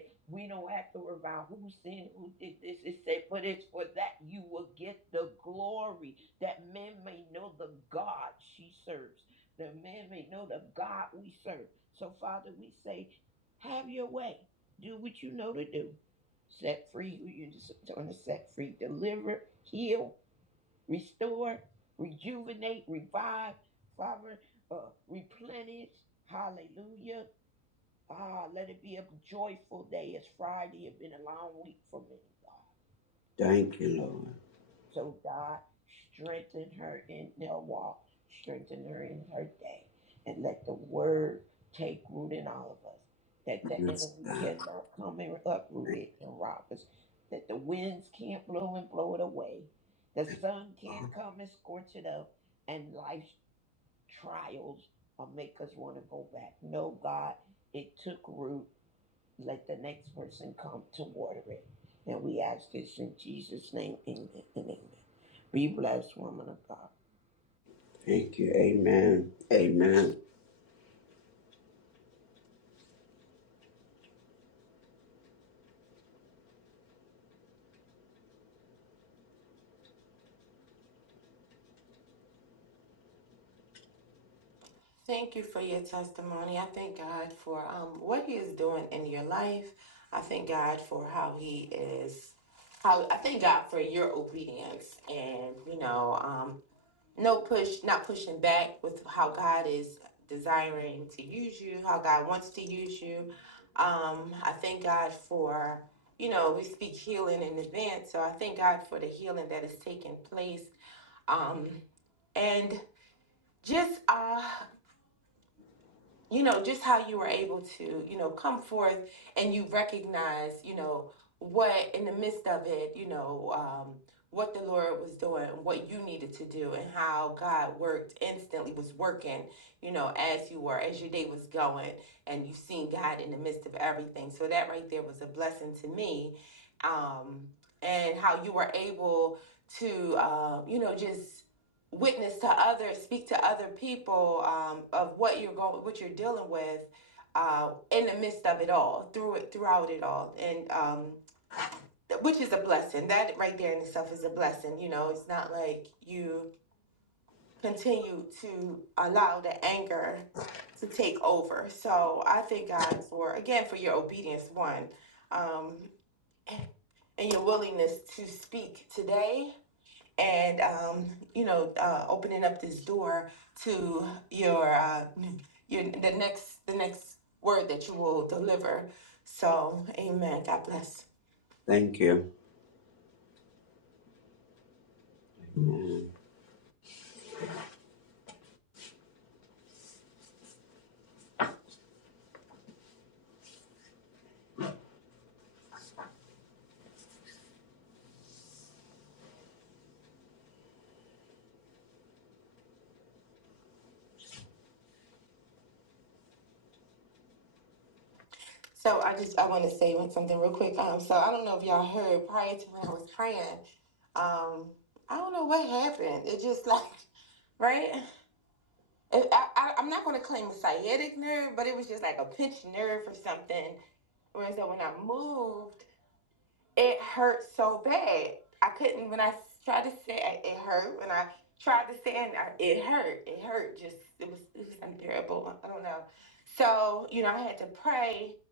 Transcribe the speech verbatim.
We don't have to worry about who sinned, who did this. It said, but it's for that you will get the glory, that men may know the God she serves, that men may know the God we serve. So, Father, we say, have your way. Do what you know to do. Set free who you just want to set free. Deliver, heal, restore, rejuvenate, revive, Father, uh, replenish. Hallelujah. Ah, let it be a joyful day, as Friday has been a long week for me, God. Thank you, Lord. So, God, strengthen her in their walk, strengthen her in her day, and let the word take root in all of us, that the yes, enemy cannot come and uproot it and rob us, that the winds can't blow and blow it away, the sun can't come and scorch it up, and life's trials will make us want to go back. No, God, it took root. Let the next person come to water it. And we ask this in Jesus' name, amen and amen. Be blessed, woman of God. Thank you. Amen. Amen. Thank you for your testimony. I thank God for um, what He is doing in your life. I thank God for how He is, how I thank God for your obedience, and you know, um, no push, not pushing back with how God is desiring to use you, how God wants to use you. Um, I thank God for, you know, we speak healing in advance, so I thank God for the healing that is taking place, um, and just uh. you know, just how you were able to, you know, come forth and you recognize, you know, what in the midst of it, you know, um, what the Lord was doing, what you needed to do, and how God worked instantly, was working, you know, as you were, as your day was going, and you've seen God in the midst of everything. So that right there was a blessing to me. Um, and how you were able to, uh, you know, just witness to others, speak to other people um, of what you're going, what you're dealing with uh, in the midst of it all, through it, throughout it all, and um, which is a blessing. That right there in itself is a blessing. You know, it's not like you continue to allow the anger to take over. So I thank God for, again, for your obedience, one, um, and your willingness to speak today. And, um, you know, uh, opening up this door to your, uh, your the next the next word that you will deliver. So, amen. God bless. Thank you. Amen. So I just, I want to say something real quick. Um, so I don't know if y'all heard prior to when I was praying, um, I don't know what happened. It just like, right? It, I, I, I'm not going to claim a sciatic nerve, but it was just like a pinched nerve or something. Whereas that when I moved, it hurt so bad. I couldn't, when I tried to sit, it hurt. When I tried to stand, it hurt. It hurt. Just, it was, it was unbearable. I don't know. So, you know, I had to pray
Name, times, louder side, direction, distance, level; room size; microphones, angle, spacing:
voice 1, 0.0-11.7 11.9-13.2 13.6-14.4 14.8-16.0 16.5-20.1 20.9-21.6 22.0-23.6 24.0-24.4 24.7-27.3 28.1-32.6 33.4-33.6 34.9-35.6 35.9-38.0 38.3-41.4 41.7-43.0 43.5-49.7 50.1-52.3 52.7-53.3 54.1-54.9 55.2-57.4 57.7-58.7 59.4-66.9, right 1 dB, 5° right, 0.5 m, -40 dB
voice 2, 33.4-34.3 43.8-43.9 44.3-44.5 68.1-70.1 151.5-151.7 160.4-160.6 181.7-182.2 185.4-186.1 186.9-187.7 188.8-188.9 191.4-191.5 194.6-194.7 195.7-196.1 204.3-204.4, left 6 dB, 60° left, 2.0 m, -28 dB
voice 3, 85.1-92.3 92.8-96.5 97.2-99.9 100.3-105.8 106.2-111.8 112.3-112.8 113.6-114.7 116.3-121.0 121.4-124.0 124.3-137.5 137.8-139.3 139.7-141.2 141.9-146.8 147.3-151.2 151.7-151.8 152.1-155.8 156.1-156.5 157.6-160.2 160.8-164.9 165.3-165.9 166.5-166.6 167.2-169.6 170.2-175.4 175.7-176.9 177.4-181.0 208.4-213.6 214.1-214.8 215.1-217.0 217.6-218.2 219.1-223.8 224.3-225.7 226.8-228.3 228.6-229.4 229.7-231.3 231.6-233.9 234.2-238.3, right 3 dB, 35° right, 3.1 m, -31 dB
13.0 x 6.9 x 7.3 m
omnidirectional pair, 1.7 m